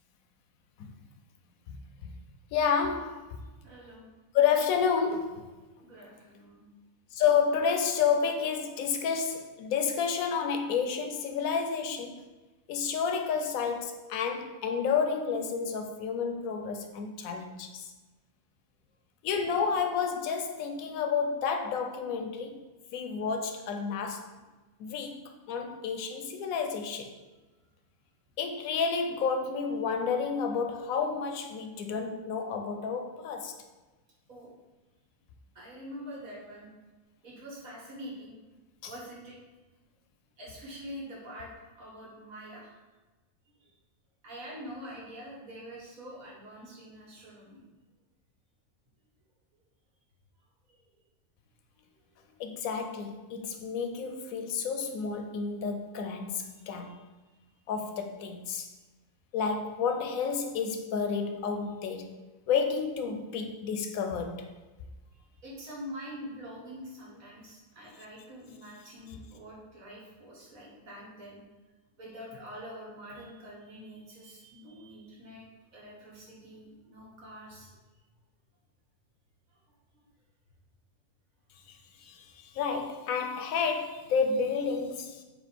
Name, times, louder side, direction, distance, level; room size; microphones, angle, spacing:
voice 1, 1.7-2.1 2.5-3.4 4.3-5.5 7.1-12.2 12.7-17.9 19.2-22.6 22.9-24.3 24.8-27.1 28.4-33.6 38.8-38.9 52.4-57.0 57.7-58.7 59.3-62.1 62.5-64.5 81.7-85.2, left 6 dB, 80° left, 1.0 m, -30 dB
voice 2, 3.6-4.1 5.8-6.7 19.4-19.7 34.3-34.5 35.6-36.7 37.2-38.4 38.9-39.4 40.4-41.5 41.8-42.8 43.6-43.8 44.2-47.6 50.7-50.8 52.1-52.2 56.5-57.0 65.3-71.4 72.0-75.5 75.7-77.9 79.5-79.6 79.9-80.1 82.0-82.1, equal, 80° right, 1.9 m, -45 dB
4.4 x 2.7 x 4.3 m
omnidirectional pair, 1.4 m